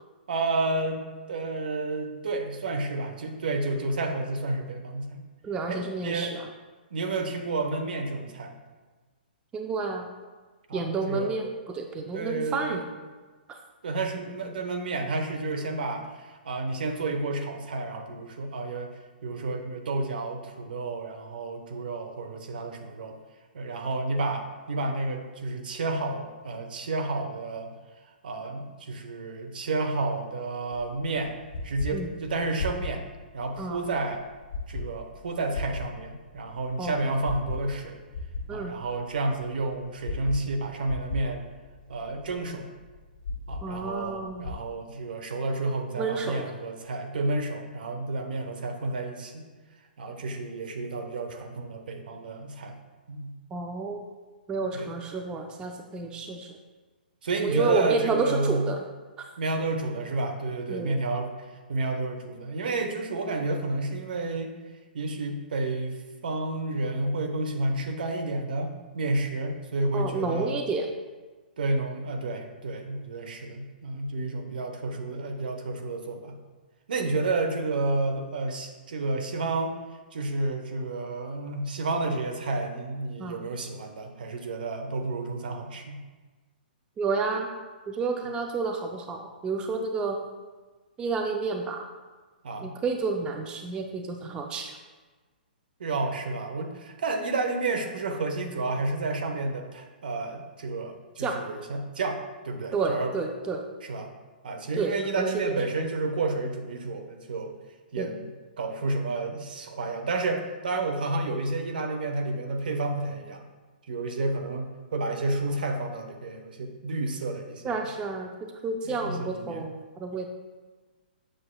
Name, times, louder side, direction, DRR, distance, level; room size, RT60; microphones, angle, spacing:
voice 1, 0.3-1.0 1.3-5.2 5.7-6.3 6.9-8.5 10.7-11.4 12.1-12.9 13.8-23.2 23.5-27.7 28.2-31.3 31.6-33.0 33.3-34.2 34.7-38.0 38.5-41.5 41.9-42.7 43.5-49.5 50.0-52.8 53.1-53.3 54.7-54.9 57.2-58.7 59.4-64.5 64.9-70.6 71.6-76.3 76.9-79.8 80.1-86.0 92.4-92.7 95.8-103.1 103.8-104.1 104.4-107.5 107.9-108.3 108.6-113.4 113.9-117.9 118.8-119.7, right 2 dB, 65° right, 5 dB, 0.9 m, -30 dB
voice 2, 5.4-6.5 9.5-10.1 10.7-12.8 13.5-13.6 31.9-32.1 33.6-33.8 36.8-37.0 38.5-38.7 43.6-44.5 46.0-46.5 53.5-54.0 54.5-56.5 57.4-58.8 59.2-59.3 60.7-61.0 69.9-70.9 83.2-83.4 87.0-87.5 87.9-90.2 91.0-91.8 92.6-94.8 101.2-101.4 102.7-103.6 104.7-105.9 108.0-108.1 117.6-120.3, right 4 dB, 15° right, 4 dB, 0.5 m, -30 dB
Extra. Corazon Heartbeat, 30.7-44.7, left 3 dB, 55° left, 1.4 m, -38 dB
7.7 x 6.4 x 2.2 m, 1.3 s
hypercardioid pair, 125°, 5 cm